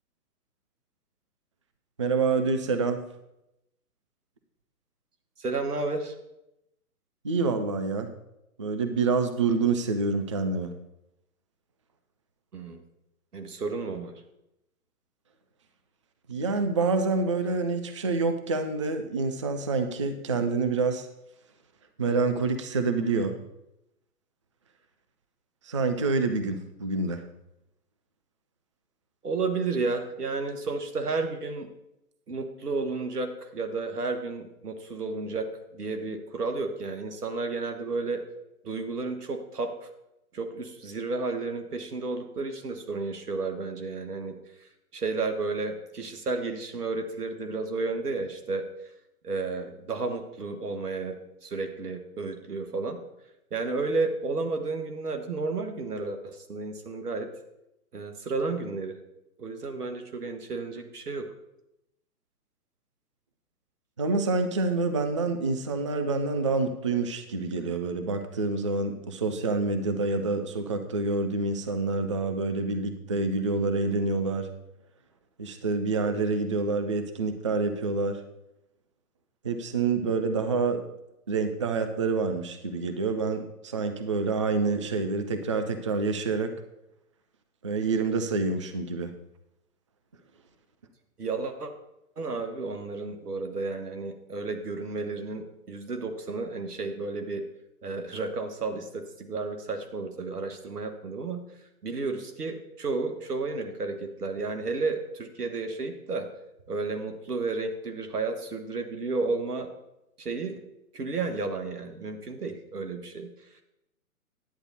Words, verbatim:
Merhaba Ödül, selam. Selam, ne haber? İyi vallahi ya. Böyle biraz durgun hissediyorum kendimi. Hmm. Ne bir sorun mu var? Yani bazen böyle hani hiçbir şey yokken de insan sanki kendini biraz melankolik hissedebiliyor. Sanki öyle bir gün bugün de. Olabilir ya. Yani sonuçta her gün mutlu olunacak ya da her gün mutsuz olunacak diye bir kural yok. Yani insanlar genelde böyle duyguların çok tap, çok üst zirve hallerinin peşinde oldukları için de sorun yaşıyorlar bence yani. Hani şeyler böyle kişisel gelişim öğretileri de biraz o yönde ya işte eee, daha mutlu olmaya sürekli öğütlüyor falan. Yani öyle olamadığın günlerde normal günler aslında insanın gayet eee, sıradan günleri. O yüzden bence çok endişelenecek bir şey yok. Ama sanki hani böyle benden insanlar benden daha mutluymuş gibi geliyor böyle baktığım zaman o sosyal medyada ya da sokakta gördüğüm insanlar daha böyle birlikte gülüyorlar, eğleniyorlar. İşte bir yerlere gidiyorlar, bir etkinlikler yapıyorlar. Hepsinin böyle daha renkli hayatları varmış gibi geliyor. Ben sanki böyle aynı şeyleri tekrar tekrar yaşayarak böyle yerimde sayıyormuşum gibi. Yalan abi onların bu arada yani hani öyle görünmelerinin yüzde doksanı hani şey böyle bir e, rakamsal istatistik vermek saçma olur tabii araştırma yapmadım ama biliyoruz ki çoğu şova yönelik hareketler. Yani hele Türkiye'de yaşayıp da öyle mutlu ve renkli bir hayat sürdürebiliyor olma şeyi külliyen yalan yani mümkün değil öyle bir şey.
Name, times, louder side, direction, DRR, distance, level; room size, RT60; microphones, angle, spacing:
voice 1, 2.0-3.0 7.2-8.1 8.6-10.7 16.3-21.1 22.0-23.3 25.7-27.2 64.0-74.5 75.4-78.2 79.4-80.8 81.3-86.5 87.6-89.1, right 4 dB, 25° right, 8 dB, 0.3 m, -27 dB
voice 2, 5.4-6.1 12.5-12.8 13.3-14.1 29.2-31.7 32.3-35.5 35.7-38.2 38.6-39.9 40.3-48.6 49.2-51.2 51.4-53.0 53.5-57.3 57.9-59.0 59.4-61.3 91.2-91.7 92.2-97.4 97.8-101.4 101.8-106.3 106.7-109.7 110.2-110.6 110.9-113.3, right 3 dB, 80° right, 7 dB, 1.5 m, -32 dB
10.0 x 8.3 x 4.1 m, 0.87 s
figure-of-eight pair, 125°, 45 cm